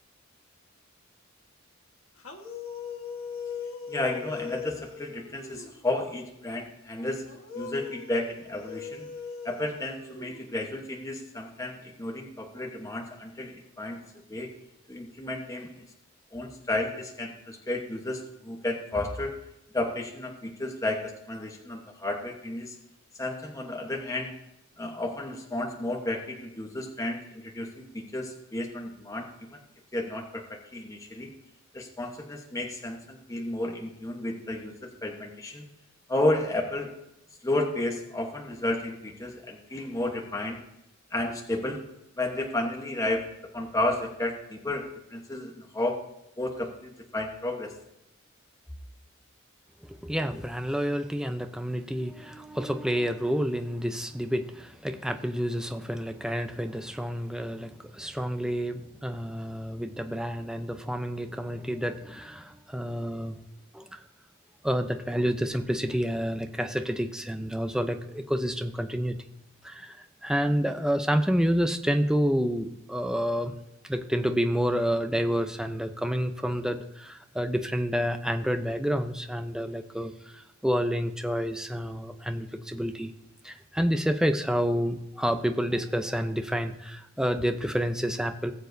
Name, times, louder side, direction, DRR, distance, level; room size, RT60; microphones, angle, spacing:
sound 1, 2.2-5.9 7.2-10.9, left 6 dB, 90° left, 1.4 m, -40 dB
voice 1, 3.9-7.2 7.5-9.0 9.4-14.0 14.3-14.5 14.9-15.7 16.3-19.3 19.7-22.7 23.2-24.3 24.8-29.6 29.9-31.3 31.7-34.7 35.0-35.6 36.1-36.9 37.4-40.6 41.1-41.8 42.2-43.2 43.5-44.8 45.1-46.0 46.4-47.7, left 1 dB, 15° left, 1 dB, 1.1 m, -32 dB
voice 2, 49.8-63.4 63.7-64.0 64.6-69.2 69.6-73.5 73.9-83.1 83.4-88.5, equal, 5° right, 7 dB, 0.6 m, -29 dB
19.0 x 7.1 x 2.7 m, 0.86 s
head